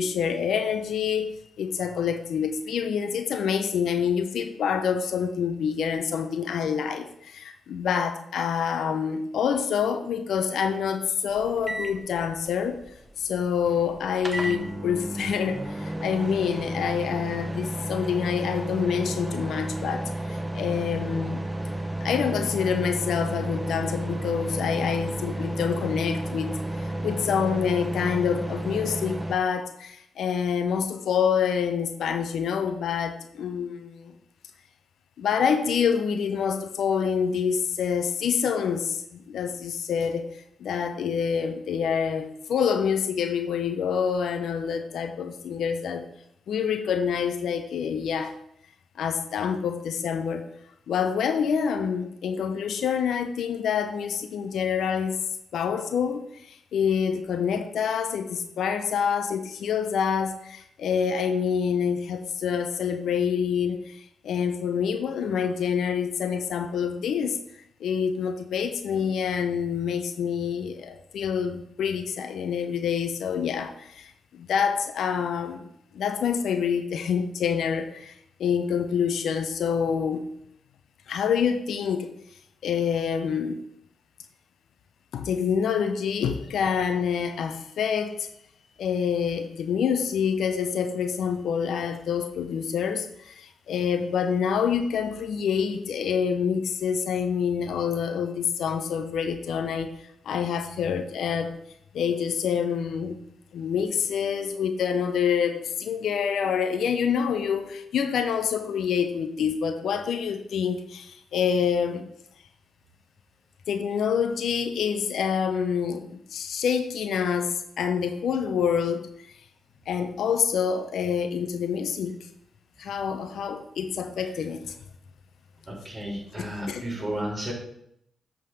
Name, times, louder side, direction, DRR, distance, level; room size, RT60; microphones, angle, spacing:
voice 1, 0.0-12.8 13.2-21.4 22.0-26.5 26.8-34.1 35.2-46.1 46.5-48.4 49.0-50.5 50.9-55.2 55.5-67.4 67.8-75.7 75.9-80.2 81.1-82.1 82.6-83.6 85.1-88.3 88.8-99.9 100.2-101.5 101.9-103.2 103.5-112.0 113.7-119.1 119.9-122.2 122.8-124.8 126.4-126.8, left 7 dB, 75° left, 8 dB, 0.6 m, -27 dB
sound 1, 11.3-29.4, right 1 dB, 10° right, 0.9 m, -32 dB
voice 2, 125.7-127.5, right 1 dB, 30° right, -1 dB, 3.4 m, -33 dB
8.2 x 3.8 x 6.4 m, 0.75 s
hypercardioid pair, 40°, 0 cm